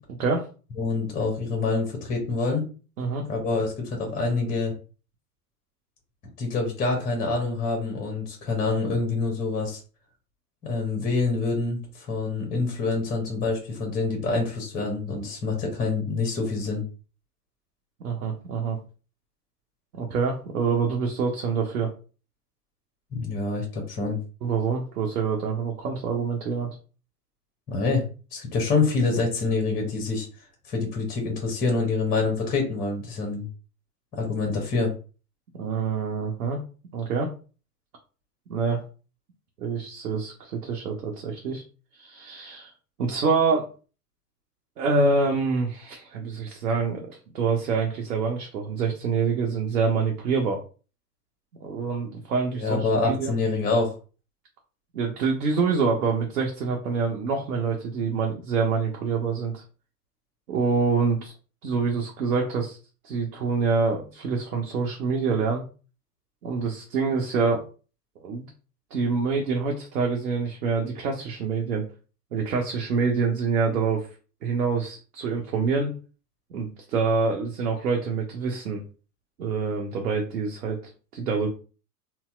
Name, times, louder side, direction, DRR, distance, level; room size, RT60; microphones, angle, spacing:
voice 1, 0.8-2.7 3.3-4.7 6.4-9.8 10.6-16.8 23.1-24.2 27.7-28.0 28.3-30.3 30.7-33.5 34.1-34.9 52.6-53.9, left 3 dB, 15° left, 2 dB, 0.8 m, -26 dB
voice 2, 18.0-18.8 19.9-21.9 24.4-26.7 35.6-36.6 36.9-37.3 38.5-38.8 39.6-41.6 41.9-42.7 43.0-43.7 44.8-50.6 51.6-53.3 54.9-59.6 60.5-61.3 61.6-62.8 63.0-65.6 66.4-67.6 68.2-68.5 68.9-71.9 72.3-74.1 74.4-75.9 76.5-78.8 79.4-80.8 81.1-81.5, right 4 dB, 65° right, 0 dB, 0.8 m, -26 dB
4.0 x 2.0 x 2.3 m, 0.36 s
figure-of-eight pair, 100°, 48 cm